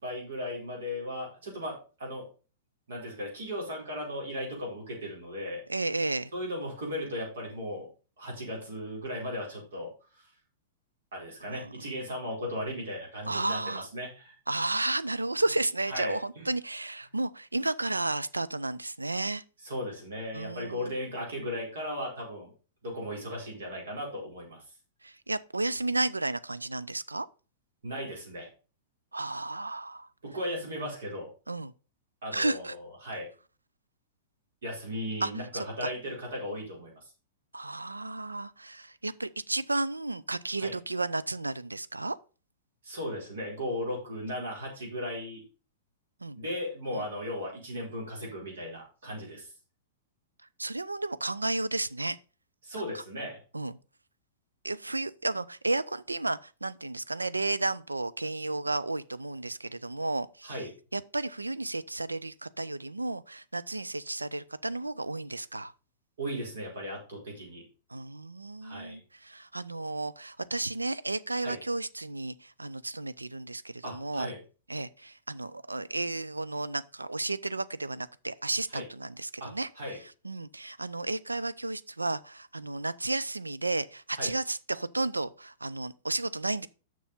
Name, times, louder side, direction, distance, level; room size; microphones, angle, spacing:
voice 1, 0.0-2.3 2.9-5.6 6.3-7.9 8.2-9.9 10.1-10.3 11.1-14.3 15.9-16.5 19.6-22.5 22.8-24.6 27.8-28.5 30.2-31.3 32.2-33.3 34.6-36.9 40.6-40.7 42.8-45.4 46.3-49.5 52.6-53.4 60.4-60.7 66.2-67.6 68.6-69.0 71.4-71.6 73.8-74.4 78.7-78.9 79.4-80.0 84.2-84.3, equal, 65° right, 4.5 m, -36 dB
voice 2, 5.7-6.3 11.4-11.7 13.3-13.9 14.5-19.4 20.3-21.0 25.0-27.3 29.1-30.1 31.5-31.7 32.3-32.7 35.2-35.9 37.5-42.2 46.2-46.4 46.9-47.0 50.6-52.2 53.5-53.8 54.6-60.6 60.9-65.7 67.9-74.3 74.7-79.7 80.2-86.7, right 2 dB, 85° right, 0.4 m, -33 dB
7.0 x 6.1 x 5.2 m
figure-of-eight pair, 100°, 0 cm